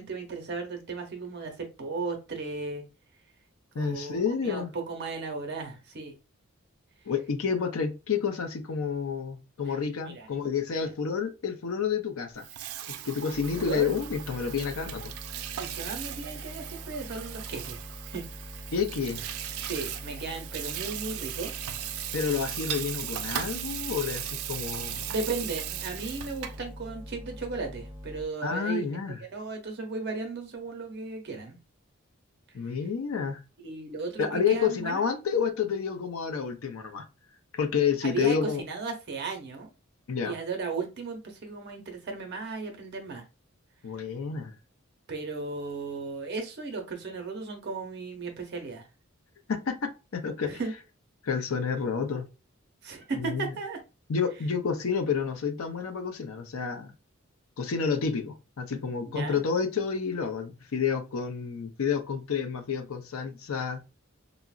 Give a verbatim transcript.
me interesa ver del tema así como de hacer postres. ¿En serio? Un poco más elaborada, sí. ¿Y qué postre, qué cosa así como, como rica? Mira, como que sea el furor, el furor de tu casa. Que tu cocinito y le digo, uh, esto me lo piden acá rato. El que más me piden que haga siempre son los queques. ¿Queques? Sí, me quedan pero muy muy ricos. ¿Pero lo así relleno con algo? ¿O le haces como...? Depende, a mí me gustan con chip de chocolate, pero ah, hay gente que no, entonces voy variando según lo que quieran. Mira. Y lo otro ¿habías cocinado bueno, antes o esto te dio como ahora último nomás? Porque si había te digo cocinado como... hace años, ya. Y ahora último empecé como a interesarme más y a aprender más. Buena. Pero eso y los calzones rotos son como mi, mi especialidad. Calzones rotos. Yo, yo cocino, pero no soy tan buena para cocinar. O sea, cocino lo típico. Así como compro ¿Ya? todo hecho y lo hago. Fideos con, fideos con crema, fideos con salsa.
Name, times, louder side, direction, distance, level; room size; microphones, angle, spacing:
voice 1, 0.0-2.8 3.8-6.1 10.0-10.3 10.7-10.8 13.5-13.9 15.6-17.8 18.1-18.2 19.6-21.5 25.1-28.8 29.3-31.6 33.6-35.1 38.0-39.7 40.2-43.2 45.1-48.9 50.5-50.7 52.8-53.8 59.1-59.4, right 3 dB, 50° right, 0.6 m, -35 dB
voice 2, 3.7-4.7 7.1-12.5 13.0-15.1 18.7-19.2 22.1-25.1 28.4-29.2 32.5-33.4 34.2-37.1 37.5-38.6 40.1-40.3 43.8-44.5 49.5-50.5 51.2-52.3 53.2-53.5 54.1-56.9 57.6-63.8, left 6 dB, 80° left, 0.5 m, -29 dB
Water tap faucet / Sink (filling or washing), 12.3-26.7, right 11 dB, 85° right, 0.3 m, -37 dB
sound 1, 13.3-28.3, equal, 10° right, 0.4 m, -44 dB
3.6 x 2.0 x 2.3 m
head